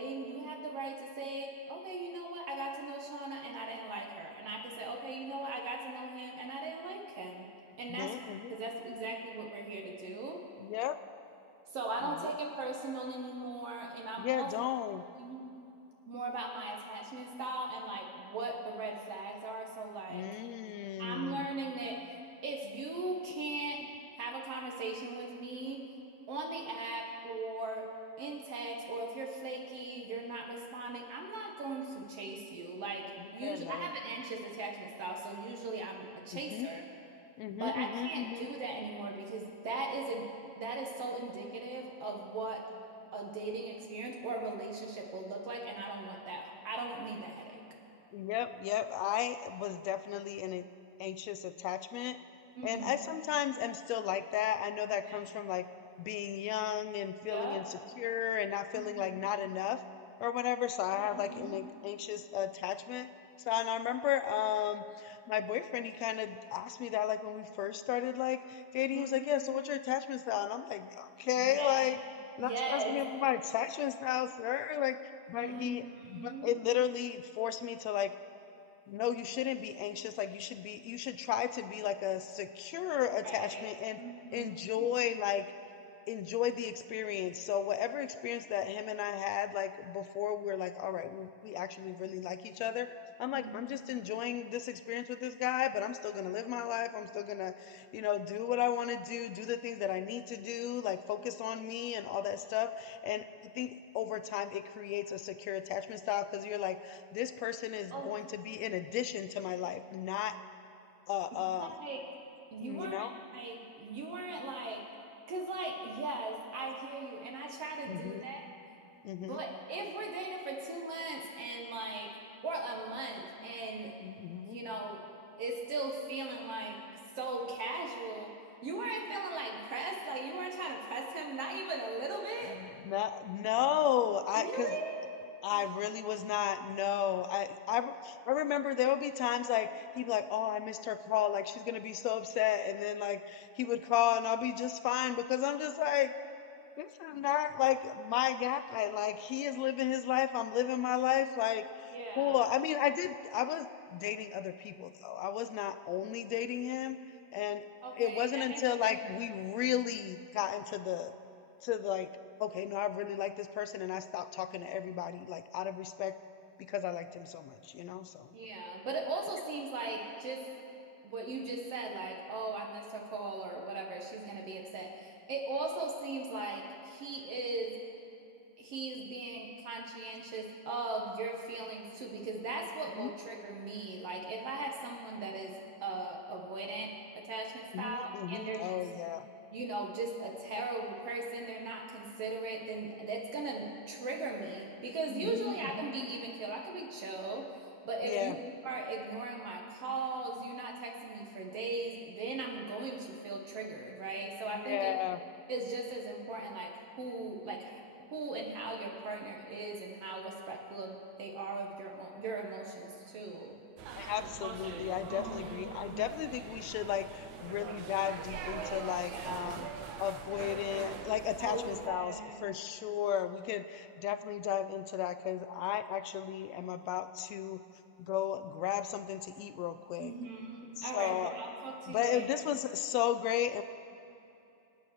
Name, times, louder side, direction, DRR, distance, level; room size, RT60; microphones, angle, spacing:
voice 1, 0.0-7.5 7.8-8.2 8.6-10.4 11.7-14.5 15.1-15.5 16.1-20.3 21.0-22.0 22.4-23.9 24.2-25.8 26.3-27.9 28.2-36.8 37.5-42.7 43.1-47.6 52.6-53.0 55.1-55.2 57.2-57.6 58.8-59.0 61.0-61.6 68.9-69.2 69.5-69.6 71.5-71.8 72.4-73.0 75.4-76.5 83.2-83.6 84.0-84.9 93.3-93.8 107.9-108.1 111.3-112.0 112.5-114.8 115.3-118.5 119.2-122.1 122.4-124.0 124.5-125.0 125.4-128.3 128.6-132.6 134.4-135.0 135.5-135.7 151.9-152.4 157.8-158.9 168.3-170.5 171.0-177.8 178.6-185.5 185.8-188.8 189.5-198.4 198.6-204.9 205.5-207.8 208.1-213.6 215.1-216.0 219.1-219.6 221.4-222.5 230.0-232.3, right 2 dB, 60° right, 1 dB, 2.2 m, -39 dB
voice 2, 7.9-8.5 10.6-11.0 14.2-15.0 20.1-21.5 33.4-33.9 36.3-36.7 37.4-38.5 48.1-50.6 51.0-52.2 52.6-55.6 56.0-59.8 60.2-63.1 63.5-72.0 72.4-75.8 76.1-78.1 78.9-84.0 84.3-85.5 86.1-92.9 93.2-103.2 103.6-110.3 111.1-111.7 112.6-113.1 117.9-118.3 119.0-119.4 124.0-124.6 132.6-134.7 135.4-146.1 146.8-157.0 157.3-157.7 158.0-161.1 161.6-162.1 162.4-166.2 166.6-168.4 183.0-183.1 187.7-189.3 195.1-196.0 198.0-198.3 204.5-205.2 213.9-219.7 220.0-227.6 228.1-230.1 230.8-231.3 231.9-233.6, left 11 dB, 80° left, 12 dB, 1.6 m, -34 dB
sound 1, 213.8-221.9, right 6 dB, 90° right, 2.3 m, -43 dB
24.0 x 9.4 x 6.4 m, 2.8 s
omnidirectional pair, 3.4 m